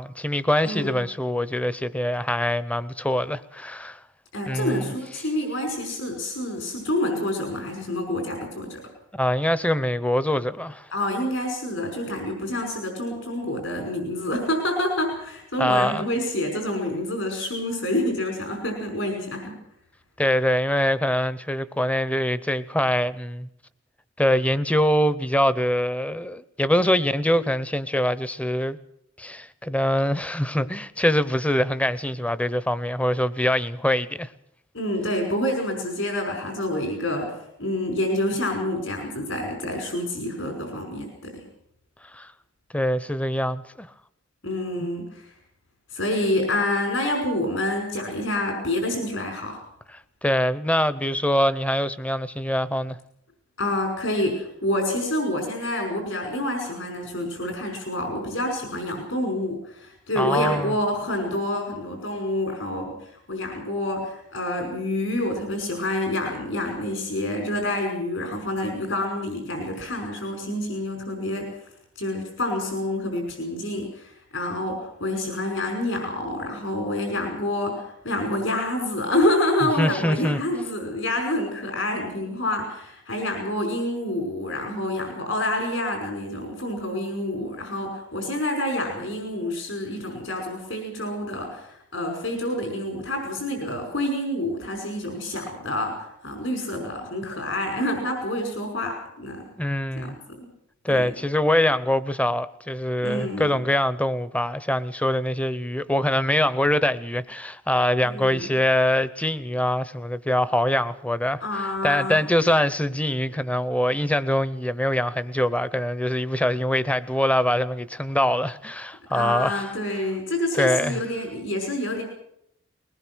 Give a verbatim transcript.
亲密关系》这本嗯，书，我觉得写的还蛮不错的。呃，这本嗯，书《亲密关系》是是是中文作者吗？还是什么国家的作者？啊、应该是个美国作者吧？哦，应该是的，就感觉不像是个中中国的名字，中国人不啊、会写这种名字的书，所以就想问一下。对对，因为可能确实国内对这一块，嗯的研究比较的，也不是说研究可能欠缺吧，就是可能确实不是很感兴趣吧，对这方面，或者说比较隐晦一点。嗯，对，不会这么直接的把它作为一个嗯研究项目这样子在在书籍和各方面，对，对，是这个样子。嗯，所以啊、呃那要不我们讲一下别的兴趣爱好对，那比如说你还有什么样的兴趣爱好呢？啊、可以，我其实我现在我比较另外喜欢的就除了看书啊，我比较喜欢养动物。对，我养哦，过很多很多动物，然后我养过呃鱼，我特别喜欢养养那些热带鱼，然后放在鱼缸里，感觉看的时候心情就特别就是放松，特别平静。然后我也喜欢养鸟，然后我也养过我养过鸭子，我养过鸭子，鸭子很可爱，很听话。还养过鹦鹉，然后养过澳大利亚的那种凤头鹦鹉，然后我现在在养的鹦鹉是一种叫做非洲的，呃，非洲的鹦鹉，它不是那个灰鹦鹉，它是一种小的啊、绿色的，很可爱，它不会说话，那这样嗯，子，对，其对，实我也养过不少，就是各种各嗯样的动物吧，像你说的那些鱼，我可能没养过热带鱼，啊、养过一嗯些金鱼啊什么的，比较好养活的。但但就啊。算是金鱼，可能我印象中也没有养很久吧，可能就是一不小心喂太多了，把它们给撑到了。啊、啊，对，这个确实对有点，也是有点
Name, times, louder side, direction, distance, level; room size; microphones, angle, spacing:
voice 1, 0.0-4.0 4.5-4.9 9.2-10.9 15.6-16.0 20.2-23.5 24.2-28.8 29.2-34.3 42.1-42.3 42.7-43.9 44.8-44.9 49.9-53.0 60.2-60.8 79.8-80.4 99.6-100.2 100.8-119.7 120.5-121.0, left 1 dB, 5° left, 0.7 m, -24 dB
voice 2, 0.6-1.0 4.3-8.8 10.9-19.5 34.7-41.3 44.4-45.3 45.9-49.6 53.6-71.5 72.0-99.5 100.0-100.1 100.9-101.1 103.0-103.6 108.0-108.5 111.4-112.2 119.1-122.0, left 1 dB, 80° left, 5.7 m, -28 dB
21.5 x 19.5 x 6.3 m
head